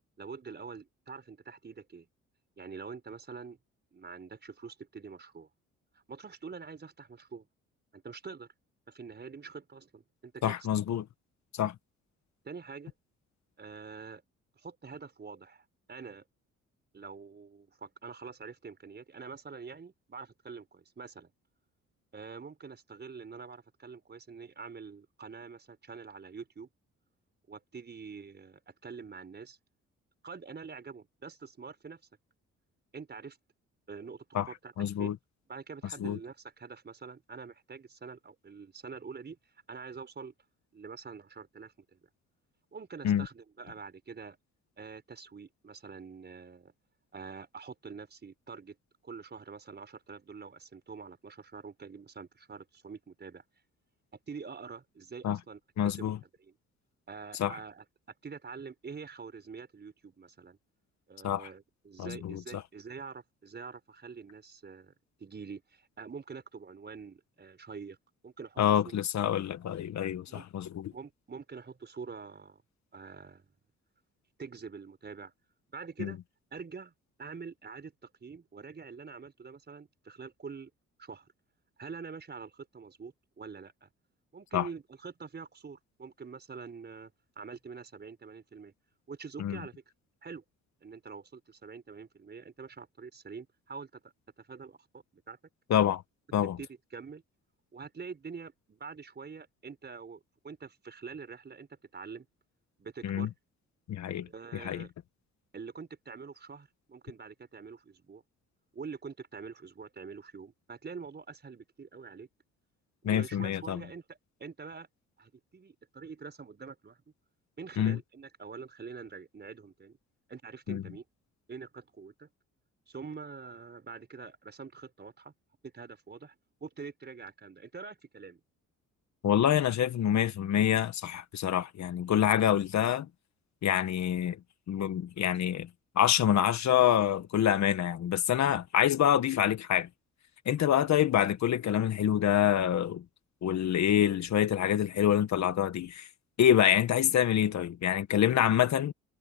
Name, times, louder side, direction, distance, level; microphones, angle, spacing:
voice 1, 0.2-2.1 2.6-3.6 3.9-5.5 6.1-7.5 7.9-8.5 8.9-10.6 12.4-12.9 13.6-14.2 14.6-16.2 16.9-21.3 22.1-26.7 27.5-29.6 30.2-32.0 32.9-33.4 33.9-34.7 35.0-35.1 35.5-39.4 39.7-40.3 40.7-42.0 42.7-44.4 44.8-46.7 47.1-48.8 49.0-53.4 54.3-56.1 56.4-56.5 57.1-57.8 58.2-60.6 61.1-64.9 65.2-68.0 68.2-69.0 70.3-70.5 70.9-72.6 72.9-73.4 74.4-75.3 75.7-76.2 76.5-76.9 77.2-77.9 78.2-80.7 81.0-81.3 81.8-83.9 84.3-87.1 87.4-88.7 89.1-89.8 90.2-90.4 90.8-94.0 94.4-95.4 96.6-97.2 97.7-102.3 102.8-103.3 104.2-104.9 105.5-108.2 108.7-112.3 113.0-114.9 115.2-117.0 117.6-120.0 120.3-121.0 121.5-122.3 122.9-125.3 125.6-126.4 126.6-128.4, right 5 dB, 35° right, 5.3 m, -45 dB
voice 2, 10.4-11.1 11.5-11.7 34.4-34.5 34.8-35.2 36.0-36.2 43.0-43.3 55.2-55.4 55.8-56.2 57.4-57.6 61.2-61.5 62.0-62.4 68.6-70.9 76.0-76.1 84.5-84.7 89.4-89.6 95.7-96.0 96.3-96.6 103.0-103.3 103.9-104.9 113.0-113.8 117.8-118.0 120.7-120.8 129.2-133.1 133.6-134.4 134.7-135.7 136.0-139.9 140.5-143.0 143.4-146.1 146.4-148.9, left 10 dB, 65° left, 1.6 m, -26 dB
cardioid pair, 90°, 30 cm